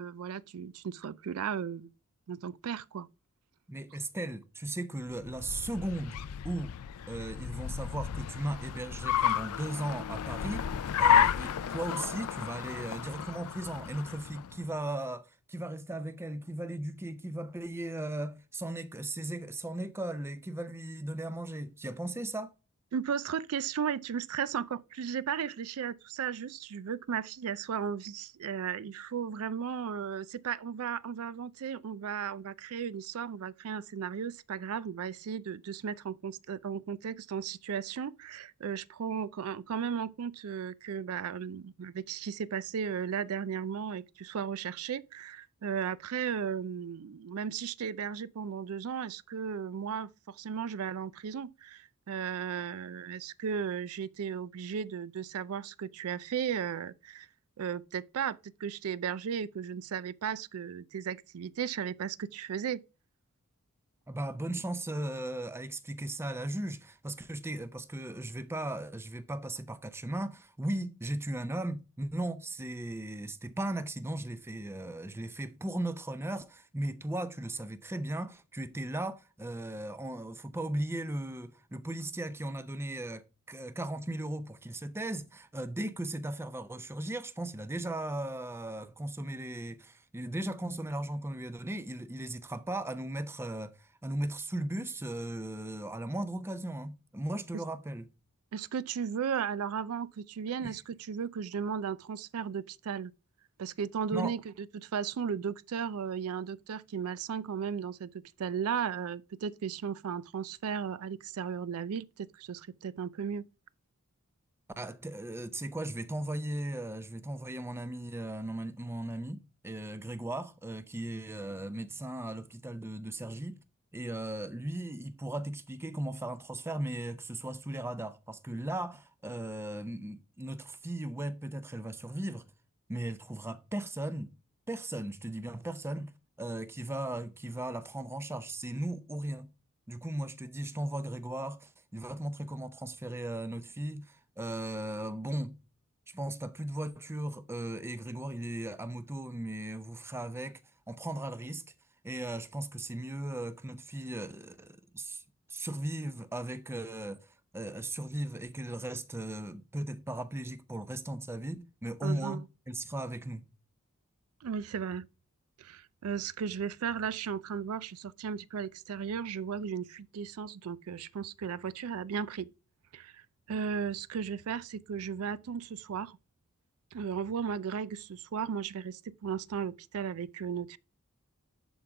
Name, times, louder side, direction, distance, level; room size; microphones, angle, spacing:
voice 1, 0.0-1.9 2.3-3.1 22.9-57.3 57.6-62.8 97.5-97.6 98.5-103.1 103.6-104.4 104.7-108.1 108.4-113.5 162.0-162.4 164.4-165.1 165.6-172.5 172.9-173.2 173.5-176.2 176.9-180.8, right 7 dB, 70° right, 0.4 m, -35 dB
voice 2, 3.7-6.8 7.1-10.6 11.0-22.5 64.1-98.1 100.6-100.8 104.1-104.4 114.8-123.6 123.9-132.5 132.9-134.3 134.7-136.1 136.4-139.5 139.9-145.6 146.1-150.6 150.9-151.6 152.0-155.2 155.5-163.5, right 1 dB, 10° right, 0.5 m, -37 dB
Car, 5.1-14.6, left 8 dB, 80° left, 0.4 m, -31 dB
11.0 x 3.7 x 4.7 m
head